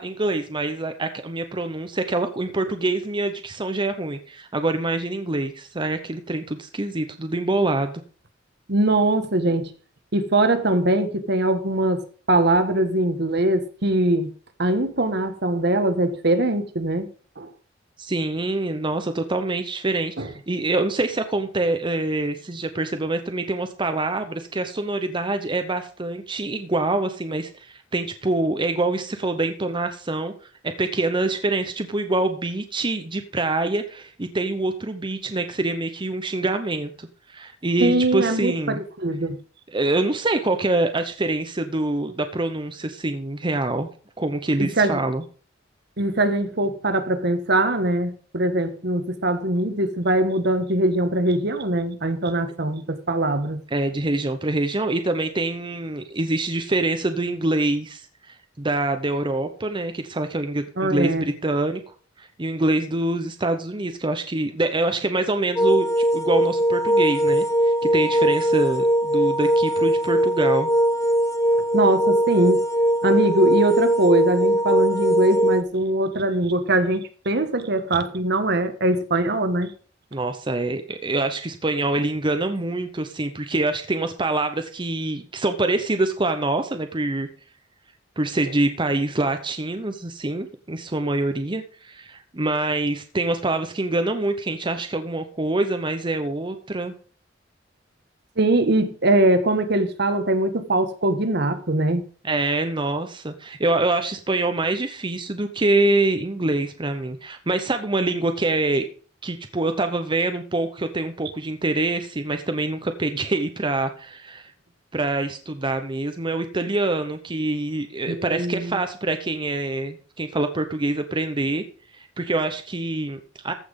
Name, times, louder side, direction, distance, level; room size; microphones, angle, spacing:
voice 1, 0.0-8.0 18.0-30.3 30.6-38.8 39.7-43.9 44.2-45.2 53.7-58.0 58.3-61.8 62.2-70.7 80.1-87.3 88.2-96.9 102.2-108.9 109.2-114.5 114.9-121.6 121.9-123.5, right 2 dB, 25° right, 0.9 m, -25 dB
voice 2, 8.7-9.7 10.1-14.3 14.6-17.1 17.4-17.5 20.2-20.3 37.8-39.4 44.6-45.0 46.0-53.6 60.8-61.3 71.7-72.6 73.0-79.7 98.4-102.0 118.1-118.8, right 1 dB, 60° right, 1.4 m, -22 dB
sound 1, 65.6-75.6, right 1 dB, 15° left, 0.8 m, -20 dB
14.5 x 6.0 x 5.2 m
head